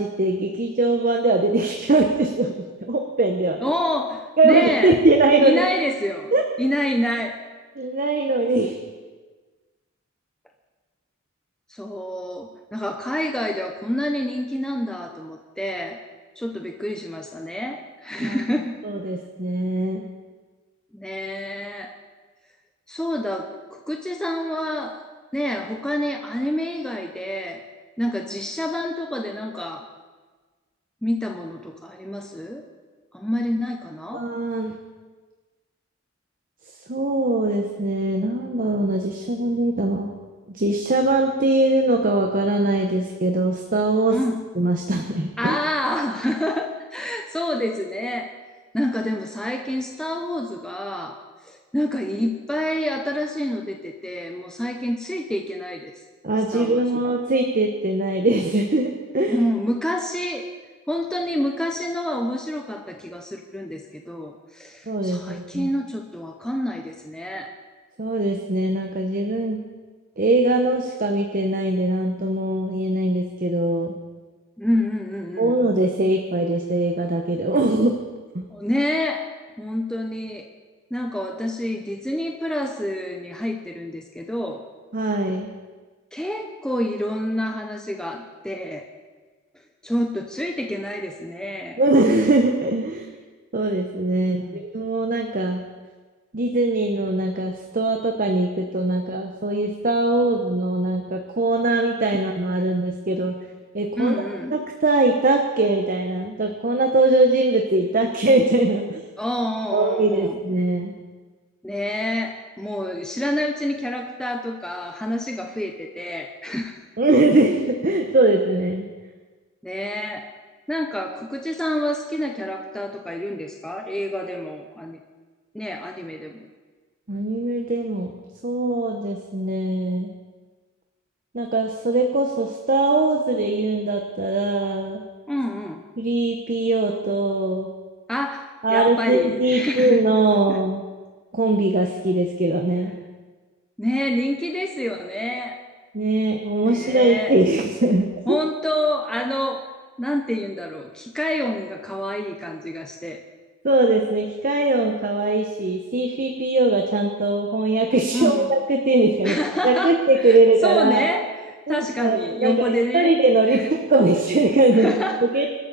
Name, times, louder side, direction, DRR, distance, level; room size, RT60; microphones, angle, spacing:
voice 1, 0.0-2.5 2.9-3.6 4.4-5.6 6.3-6.4 7.8-8.7 18.2-18.4 18.8-20.0 34.1-34.7 36.9-40.1 40.5-44.2 44.5-45.6 56.2-59.4 64.9-65.7 68.0-69.6 70.2-74.0 75.4-78.0 78.3-78.4 84.9-85.5 91.8-93.1 93.5-95.6 96.3-103.3 103.7-104.2 104.5-109.0 109.7-110.9 117.0-118.9 127.1-128.1 128.4-130.1 131.3-135.0 136.0-137.7 138.6-140.8 141.3-142.9 145.9-148.4 153.6-159.4 159.6-161.1 161.7-165.0 165.3-165.5, right 2 dB, 45° right, 3 dB, 1.0 m, -21 dB
voice 2, 3.6-5.0 5.4-6.3 6.6-7.4 11.7-16.0 16.4-18.8 20.9-22.0 22.9-25.0 25.3-27.6 28.0-29.9 31.0-32.6 33.1-34.3 44.1-44.4 45.4-48.3 48.7-51.2 51.4-55.9 56.5-56.8 59.3-60.5 60.9-67.5 74.6-75.6 78.5-79.3 79.6-80.5 80.9-84.7 86.1-88.9 89.8-91.8 94.2-94.6 104.0-104.6 109.2-110.4 111.6-116.8 119.6-120.3 120.7-125.0 125.5-126.5 135.3-135.8 138.1-140.0 140.5-140.6 143.8-145.6 146.6-147.4 148.3-149.7 150.0-153.2 158.1-158.5 159.2-160.4 160.6-163.1 163.5-163.7 164.7-165.5, left 1 dB, 5° left, 2 dB, 0.8 m, -27 dB
24.0 x 13.0 x 4.1 m, 1.3 s
head